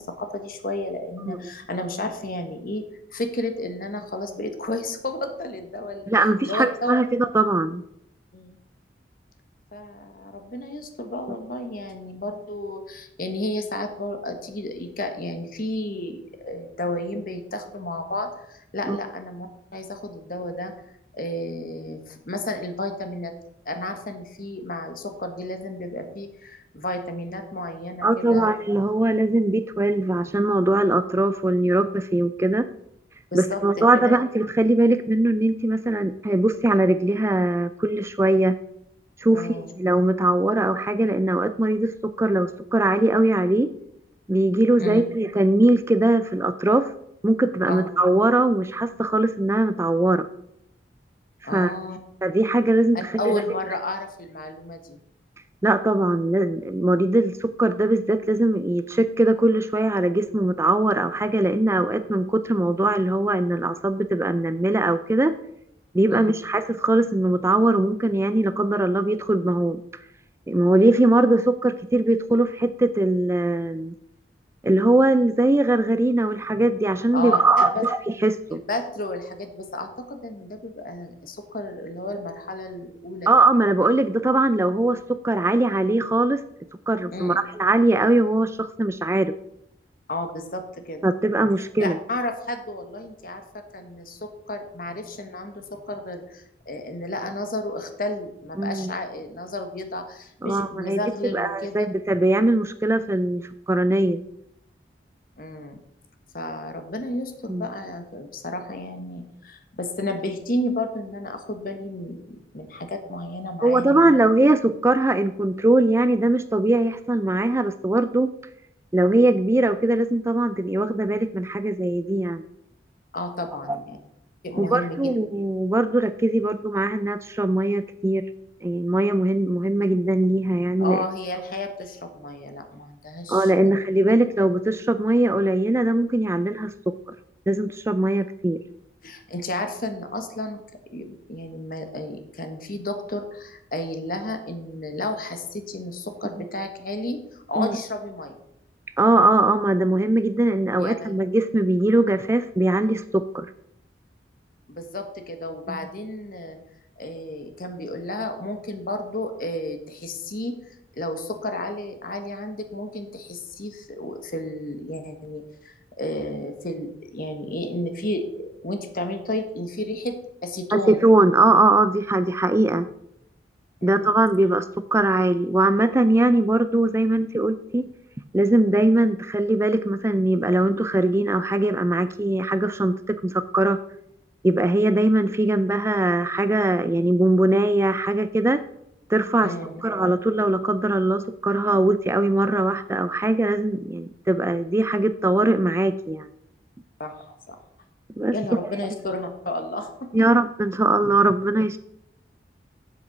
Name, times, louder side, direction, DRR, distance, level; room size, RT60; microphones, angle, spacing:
voice 1, 0.0-2.8 3.1-6.0 6.4-7.0 8.3-8.5 9.7-19.5 19.7-20.7 21.1-23.3 23.6-28.5 33.3-33.6 33.9-34.1 39.3-39.7 44.8-45.1 47.7-47.9 51.4-52.0 53.2-55.0 66.1-66.4 77.1-77.8 78.5-83.3 87.1-87.4 90.1-91.1 91.8-101.9 105.4-105.8 106.3-114.2 123.1-124.0 124.4-125.0 130.8-133.8 139.0-140.6 140.9-148.4 150.8-151.2 154.7-156.6 157.0-160.5 161.0-170.2 170.4-171.0 173.8-174.1 189.4-189.8 197.0-197.6 198.3-200.1, left 1 dB, 55° left, 7 dB, 1.4 m, -32 dB
voice 2, 6.1-7.8 18.9-19.0 28.0-32.7 33.3-38.6 39.2-43.7 44.3-46.9 47.2-50.3 51.4-51.7 52.2-53.4 55.6-65.3 65.9-69.8 70.5-73.9 74.6-78.6 83.3-86.4 86.9-89.3 91.0-92.0 98.6-98.9 100.4-104.2 107.5-107.7 113.6-118.3 118.9-122.4 123.7-123.8 124.6-128.2 128.6-131.0 133.3-136.9 137.5-138.6 147.6-147.8 149.0-153.5 155.7-155.8 170.7-172.9 173.8-174.6 174.9-177.9 178.3-183.8 184.4-188.6 189.1-189.5 189.8-196.3 198.2-198.6 200.1-201.8, right 2 dB, 15° right, 12 dB, 0.4 m, -21 dB
7.6 x 7.4 x 7.1 m, 0.77 s
head